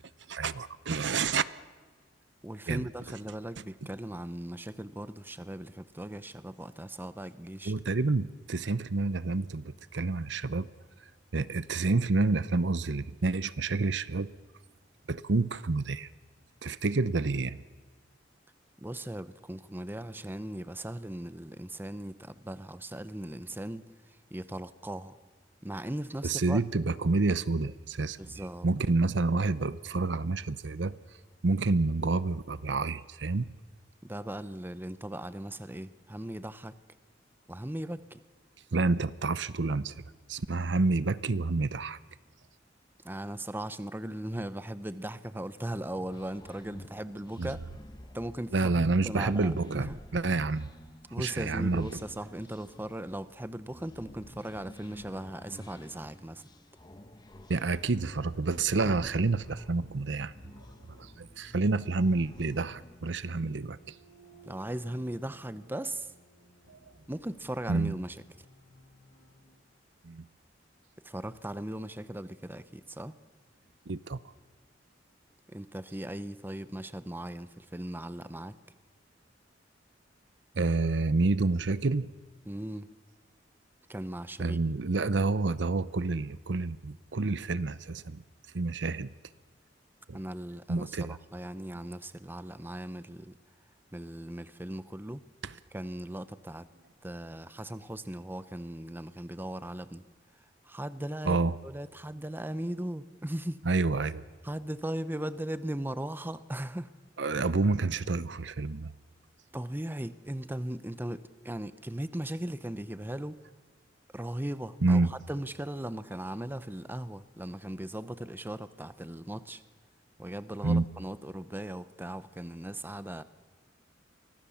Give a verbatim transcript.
ايوه. والفيلم جامد. ده خلي بالك بيتكلم عن مشاكل برضه الشباب اللي كانت بتواجه الشباب وقتها، سواء بقى هو الجيش. تقريبا تسعين في المية من الافلام بتبقى بتتكلم عن الشباب. آه، تسعين في المية من الافلام قصدي اللي بتناقش مشاكل الشباب بتكون كوميدية. تفتكر ده ليه يعني؟ بص، هي بتكون كوميدية عشان يبقى سهل ان الانسان يتقبلها، او سهل ان الانسان يتلقاها، مع ان في نفس بس دي الوقت. بتبقى كوميديا سوداء اساسا. بالظبط. ممكن مثلا واحد بقى بيتفرج على مشهد زي ده، ممكن من جواه بيبقى بيعيط، فاهم؟ ده بقى اللي ينطبق عليه مثل ايه: هم يضحك وهم يبكي. لا انت ما بتعرفش تقول امثله اسمها هم يبكي وهم يضحك. انا صراحة عشان راجل ما بحب الضحكة فقلتها الاول، بقى انت راجل بتحب البكا، انت ممكن لا تتفرج لا انا مش بحب على. البكا، لا يا عم. بص مش يا يا عم زميلي، بص يا البكا. صاحبي، انت لو تتفرج لو بتحب البوخ انت ممكن تتفرج على فيلم شبه اسف على الازعاج مثلا. يعني اكيد اتفرجت، بس لا خلينا في الافلام الكوميديه يعني. خلينا في الهم اللي يضحك بلاش الهم اللي يبكي. لو عايز هم يضحك بس، ممكن تتفرج على ميدو مم. مشاكل. اتفرجت على ميدو مشاكل قبل كده اكيد، صح؟ اكيد طبعا. انت في اي طيب مشهد معين في الفيلم معلق معاك؟ آه ميدو مشاكل. امم كان مع آه شيرين. لا ده هو ده هو كل ال كل ال كل الفيلم اساسا في مشاهد انا ال... انا مقتله. الصراحه يعني عن نفسي اللي علق معايا من ال... من ال... من الفيلم كله، كان اللقطه بتاعت آه، حسن حسني، وهو كان لما كان بيدور على ابنه: حد لقى يا اه ولاد، حد لقى ميدو. ايوه ايوه. حد طيب يبدل ابني بمروحه. ابوه ما كانش طايقه في الفيلم ده. طبيعي، انت انت يعني كميه مشاكل اللي كان بيجيبها له رهيبه. او امم. حتى المشكله اللي لما كان عاملها في القهوه، لما كان بيظبط الاشاره بتاعت الماتش وجاب بالغلط امم. قنوات أوروبية وبتاع، وكان الناس قاعدة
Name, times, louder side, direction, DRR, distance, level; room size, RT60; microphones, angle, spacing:
voice 1, 0.3-1.5 2.7-2.8 7.7-10.7 11.3-14.3 15.1-16.1 16.6-17.6 26.2-28.2 28.6-31.0 31.4-33.5 38.7-39.9 40.3-42.0 47.4-47.5 48.5-50.7 51.2-51.9 57.5-60.3 60.9-63.9 66.7-66.8 67.7-67.9 70.0-70.2 73.9-74.2 80.6-82.1 84.4-88.2 88.5-89.1 90.1-90.2 90.7-91.2 101.3-101.6 103.7-104.2 107.2-108.9 114.8-115.1 120.6-120.8, right 3 dB, 70° right, 16 dB, 0.7 m, -28 dB
voice 2, 2.4-7.7 18.8-25.2 25.6-26.6 28.2-28.7 34.0-36.8 37.5-38.2 43.0-47.6 48.1-48.7 49.0-49.5 49.8-50.0 51.1-56.4 64.4-66.1 67.1-68.2 71.0-73.2 75.5-78.6 82.5-82.9 83.9-84.6 90.1-93.4 93.9-95.2 95.7-96.7 97.0-100.0 100.3-103.6 104.4-106.9 109.5-113.4 114.1-119.6 120.2-123.2, right 1 dB, 10° right, 13 dB, 0.8 m, -38 dB
sound 1, 45.6-63.0, left 1 dB, 25° left, 1.2 m, -51 dB
sound 2, 58.3-69.5, right 1 dB, 50° left, 6.5 m, -59 dB
30.0 x 24.0 x 7.2 m, 1.4 s
head